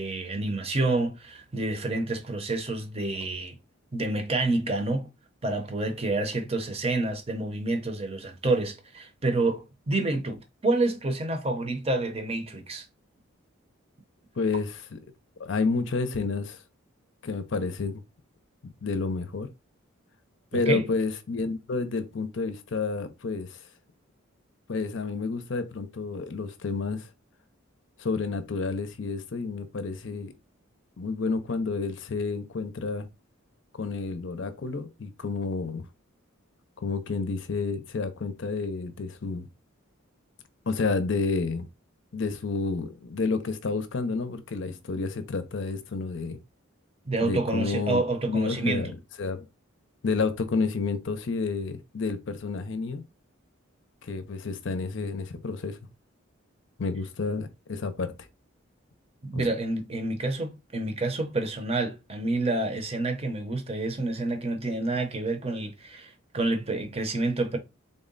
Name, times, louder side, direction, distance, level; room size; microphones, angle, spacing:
voice 1, 0.0-3.6 3.9-5.1 5.4-12.9 20.5-20.9 47.1-48.9 59.2-67.6, right 2 dB, 30° right, 0.7 m, -28 dB
voice 2, 14.4-15.0 15.4-16.6 17.2-18.0 18.6-19.5 20.5-23.6 24.7-27.1 28.0-30.3 31.0-33.1 33.7-35.9 36.8-39.5 40.7-41.7 42.1-46.4 47.2-48.0 48.3-48.9 49.2-49.4 50.0-53.0 54.0-55.8 56.8-58.1 59.3-59.4, left 4 dB, 60° left, 0.5 m, -30 dB
3.8 x 2.1 x 3.8 m
head